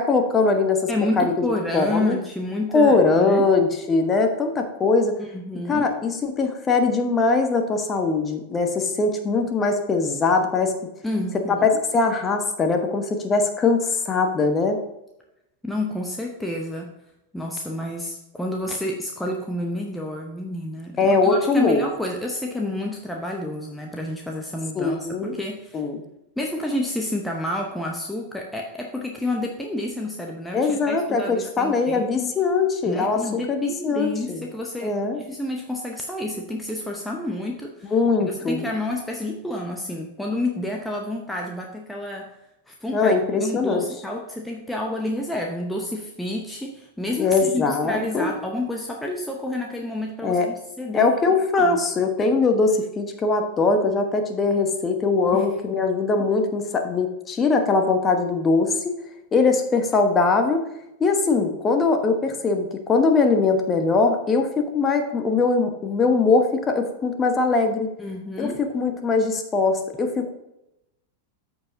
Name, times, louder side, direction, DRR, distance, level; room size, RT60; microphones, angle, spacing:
voice 1, 0.0-0.8 1.2-1.3 1.7-2.2 2.7-5.1 5.7-10.7 11.5-14.8 21.0-21.8 24.8-25.4 25.7-26.0 30.5-34.4 34.8-35.2 37.9-38.7 42.9-43.8 47.2-48.3 50.2-50.5 50.9-58.9 59.3-60.6 61.0-67.9 68.4-70.3, left 4 dB, 20° left, 5 dB, 1.1 m, -21 dB
voice 2, 0.9-3.5 5.2-5.9 11.0-11.8 15.6-16.9 17.3-25.8 26.4-32.3 32.9-37.9 38.2-42.3 42.7-43.1 43.4-51.8 55.3-55.5 68.0-68.6, left 1 dB, 5° left, 0 dB, 0.8 m, -29 dB
13.5 x 4.9 x 2.7 m, 0.89 s
figure-of-eight pair, 90°, 0 cm